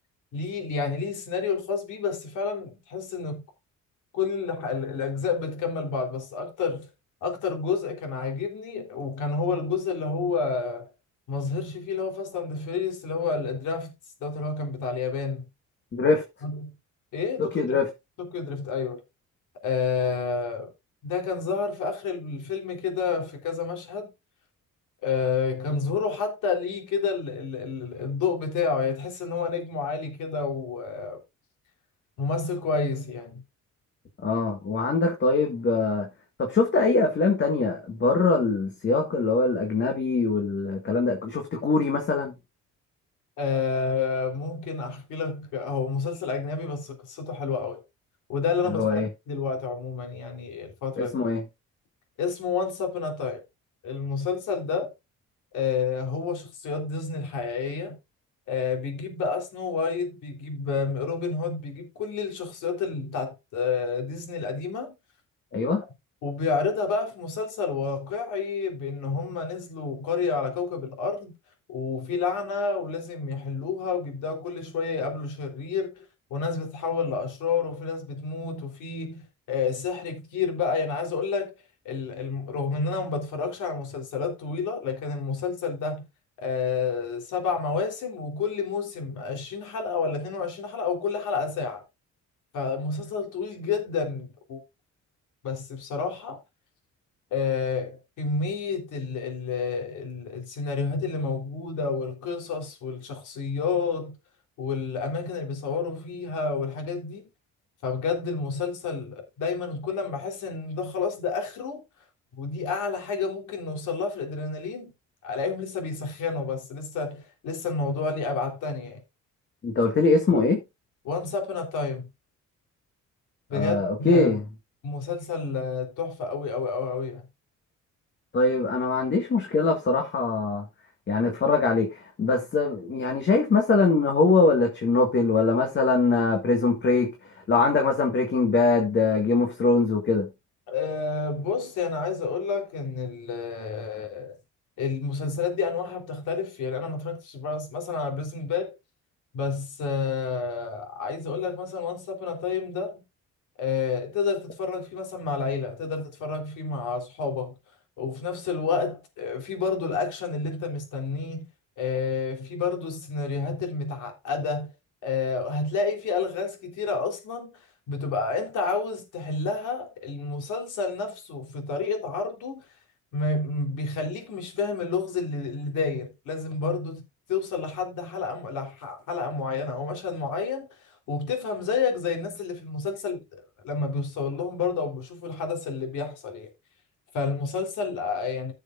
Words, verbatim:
ليه يعني ليه السيناريو الخاص بيه، بس فعلا تحس ان كل الح- الاجزاء بتكمل بعض. بس اكتر اكتر جزء كان عاجبني وكان هو الجزء اللي هو ما ظهرش فيه، اللي هو فاست اند فيريوس، اللي هو الدرافت دوت، اللي هو كان بتاع اليابان. دريفت. ايه طوكيو دريفت. طوكيو دريفت، ايوه. آه ده كان ظهر في اخر الفيلم كده في كذا مشهد. آه كان ظهوره حتى ليه كده ال- ال- ال- الضوء بتاعه، يعني تحس ان هو نجمه عالي كده وممثل كويس يعني. اه وعندك طيب آه، طب شفت اي افلام تانية بره السياق اللي هو الاجنبي والكلام ده؟ شفت كوري مثلا؟ آه ممكن احكي لك، هو مسلسل اجنبي بس قصته حلوه قوي، وده اللي انا اللي هو بتفرج ايه؟ عليه دلوقتي عموما يعني الفتره دي. اسمه ايه؟ اسمه وانس ابون ا تايم. المسلسل ده آه هو شخصيات ديزني الحقيقيه. آه بيجيب بقى سنو وايت، بيجيب آه، روبن هود، بيجيب كل الشخصيات اللي بتاعت آه ديزني القديمه، ايوه. وبيعرضها بقى في مسلسل واقعي بإن هم نزلوا قرية على كوكب الأرض وفي لعنة ولازم يحلوها، وبيبدأوا كل شوية يقابلوا شرير، وناس بتتحول لأشرار، وفي ناس بتموت، وفي آه، سحر كتير بقى. يعني عايز أقول لك ال- الم- رغم إن أنا ما بتفرجش على مسلسلات طويلة، لكن المسلسل ده آه، سبع مواسم، وكل موسم عشرين حلقة ولا اتنين وعشرين حلقة، وكل حلقة ساعة. فمسلسل طويل جدا. بس بصراحة آه، كمية ال ال ال السيناريوهات اللي موجودة والقصص والشخصيات والأماكن اللي بيصوروا فيها والحاجات دي، فبجد المسلسل دايما كل ما بحس إن ده خلاص ده آخره، ودي أعلى حاجة ممكن نوصل لها في الأدرينالين، ألاقيهم لسه بيسخنوا، بس لسه لسه الموضوع ليه أبعاد تانية يعني. انت قلت لي اسمه ايه؟ Once upon a time. بجد آه، اوكي. آه، مسلسل آه، تحفة أوي أوي أوي أوي يعني. طيب انا ما عنديش مشكلة بصراحة، يعني اتفرج عليه. بس يعني شايف مثلا هو ولا تشيرنوبل ولا مثلا بريزون بريك؟ لو عندك مثلا بريكنج باد، جيم اوف ثرونز وكده. أه بص، انا عايز اقول لك ان ال- آه، المسلسلات دي انواعها بتختلف. يعني انا ما اتفرجتش بس مثلا على بريزن باد، بس أه عايز اقول لك مثلا وانس ابون تايم ده أه تقدر تتفرج فيه مثلا مع العيلة، تقدر تتفرج فيه مع اصحابك، وفي نفس الوقت آه، في برضو الاكشن اللي انت مستنيه، أه في برضو السيناريوهات المتعقدة. أه هتلاقي في الغاز كتيرة اصلا بتبقى انت عاوز تحلها. المسلسل نفسه في طريقة عرضه ما- بيخليك مش فاهم اللغز اللي اللي داير، لازم برضو توصل لحد حلقة م- لح- حلقة معينة أو مشهد معين، وبتفهم زيك زي الناس اللي في المسلسل لما بيوصل لهم برضه أو بيشوفوا الحدث اللي بيحصل يعني. فالمسلسل آه، يعني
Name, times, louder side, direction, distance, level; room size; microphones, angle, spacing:
voice 1, 0.3-3.4 4.1-6.9 7.2-10.9 11.3-13.9 14.2-15.4 16.4-16.7 17.1-17.8 18.2-19.0 19.6-20.7 21.0-24.1 25.0-31.2 32.2-33.4 43.4-47.8 48.3-51.1 52.2-53.4 53.8-54.9 55.5-58.0 58.5-64.9 66.2-71.3 71.7-76.1 76.3-79.2 79.5-81.5 81.9-86.0 86.4-91.8 92.5-94.6 95.4-96.4 97.3-104.2 104.6-107.2 107.8-111.8 112.3-114.9 115.2-119.0 121.0-122.1 123.5-124.4 124.8-127.3 140.7-144.3 144.8-148.7 149.3-153.0 153.6-157.5 158.0-161.4 161.8-164.7 165.0-172.7 173.1-177.0 177.3-186.5 187.1-188.5, left 5 dB, 85° left, 3.7 m, -29 dB
voice 2, 15.9-16.2 17.5-17.9 34.2-36.1 36.4-42.3 48.7-49.1 51.0-51.4 65.5-65.8 119.6-120.6 123.5-124.4 128.3-130.7 131.1-137.1 137.5-140.3, left 3 dB, 35° left, 1.9 m, -23 dB
16.0 x 6.7 x 2.5 m
cardioid pair, 145°, 30 cm